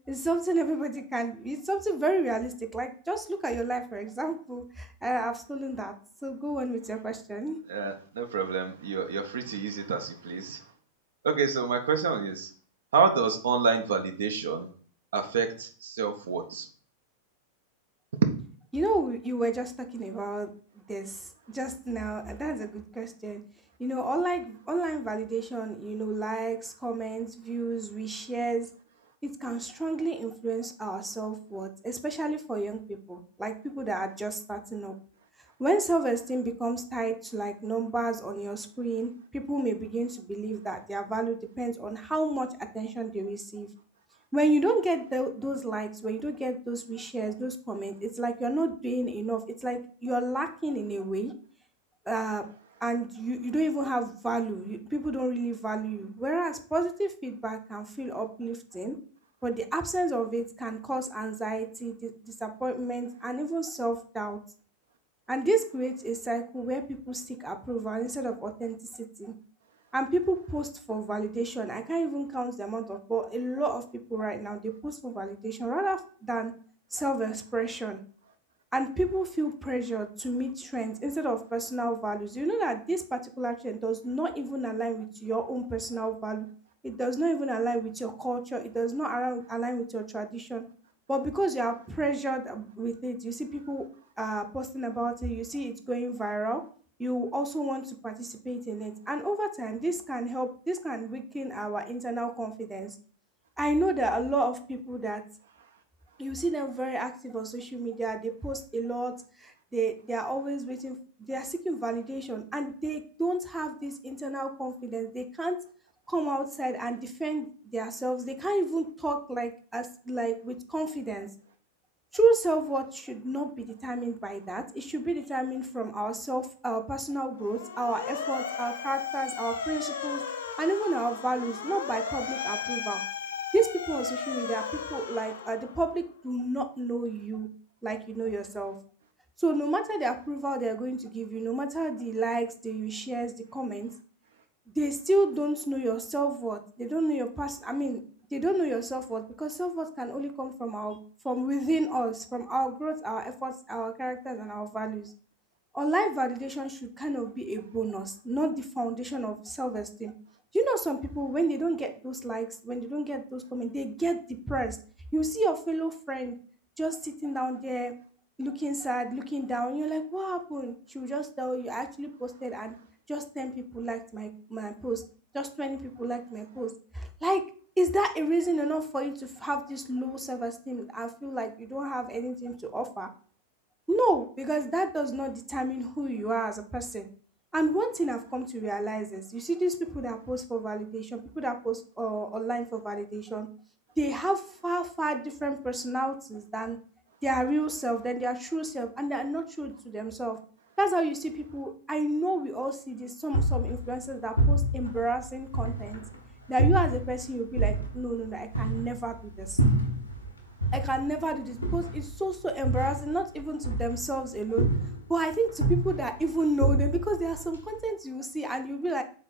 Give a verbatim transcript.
It's something everybody can. It's something very realistic. Like just look at your life, for example. Uh, I've stolen that. So go on with your question. Uh, no problem. You're, you're free to use it as you please. Okay, so my question is, how does online validation affect self-worth? You know, you were just talking about this just now, and that's a good question. You know, online online validation, you know, likes, comments, views, reshares, it can strongly influence our self worth, especially for young people, like people that are just starting up. When self esteem becomes tied to like numbers on your screen, people may begin to believe that their value depends on how much attention they receive. When you don't get tho- those likes, when you don't get those reshares, those comments, it's like you're not doing enough. It's like you're lacking in a way, uh, and you, you don't even have value. You, people don't really value you. Whereas positive feedback can feel uplifting, but the absence of it can cause anxiety, dis- disappointment, and even self doubt. And this creates a cycle where people seek approval instead of authenticity. And people post for validation. I can't even count the amount of, but a lot of people right now they post for validation rather than self-expression. And people feel pressure to meet trends instead of personal values. You know that this particular trend does not even align with your own personal value. It does not even align with your culture. It does not align align with your tradition. But because you are pressured with it, you see people uh, posting about it, you see it's going viral, you also want to participate in it. And over time, this can help, this can weaken our internal confidence. I know there are a lot of people that you see them very active on social media, they post a lot, they they are always waiting, they are seeking validation, and they don't have this internal confidence. They can't come outside and defend themselves. They can't even talk like as like with confidence. True self-worth should not be determined by that. It should be determined from our self, our personal growth, our efforts, our characters, our principles, and even our values, not by public approval. These people on social media, people like uh, the public do not know you like you know yourself. So no matter the approval they are going to give you, no matter the likes, the shares, the comments, they still don't know your self-worth. They don't know your past. I mean, they don't know your self-worth because self-worth can only come from our from within us, from our growth, our efforts, our characters, and our values. Online validation should kind of be a bonus, not the foundation of self-esteem. Do you know some people when they don't get those likes, when they don't get those comments, they get depressed. You see your fellow friend just sitting down there, looking sad, looking down. You're like, what happened? She will just tell you, I actually posted and just ten people liked my, my post. Just twenty people liked my post. Like, is that a reason enough for you to have this low self-esteem and feel like you don't have anything to offer? No, because that does not determine who you are as a person. And one thing I've come to realize is you see these people that post for validation, people that post uh, online for validation, they have far, far different personalities than their real self, than their true self, and they are not true to themselves. That's how you see people. I know we all see this, some some influencers that post embarrassing content that you as a person you'll be like, no, no, no, I can never do this. I can never do this because it's so so embarrassing, not even to themselves alone, but I think to people that even know them because there are some content you will see and you'll be like,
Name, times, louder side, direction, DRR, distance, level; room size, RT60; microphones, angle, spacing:
voice 1, 0.1-5.9 6.2-7.6 18.7-20.5 20.9-21.3 21.5-23.4 23.8-28.7 29.2-34.9 35.6-42.5 42.7-43.7 44.3-51.3 52.1-52.5 52.8-59.0 59.4-64.4 65.3-69.3 69.9-73.8 74.1-76.5 76.9-78.0 78.7-86.5 86.8-90.6 91.1-93.9 94.2-96.6 97.0-102.9 103.6-105.2 106.2-111.0 111.3-115.6 116.1-117.5 117.7-121.3 122.1-130.2 130.6-133.0 133.5-137.5 137.8-138.8 139.4-143.9 144.8-148.0 148.3-151.0 151.2-155.1 155.7-160.1 160.5-164.2 164.5-164.8 165.1-166.3 166.8-167.9 168.4-172.7 173.1-175.0 175.3-177.4 177.8-183.1 183.9-187.1 187.5-193.5 194.0-196.8 197.2-200.4 200.8-206.0 206.5-209.6 210.7-214.7 215.1-219.0, right 2 dB, 5° right, 5 dB, 0.6 m, -31 dB
voice 2, 7.7-10.6 11.2-12.5 12.9-14.7 15.1-16.7, right 5 dB, 65° right, 7 dB, 0.5 m, -28 dB
Motor vehicle (road) / Siren, 127.4-136.0, left 7 dB, 65° left, 0.4 m, -35 dB
sound 1, 203.3-206.1 206.6-210.3 210.6-214.3 214.6-215.2 215.5-217.8, right 1 dB, 85° left, 0.8 m, -27 dB
3.8 x 3.1 x 4.0 m, 0.43 s
figure-of-eight pair, 90°, 0 cm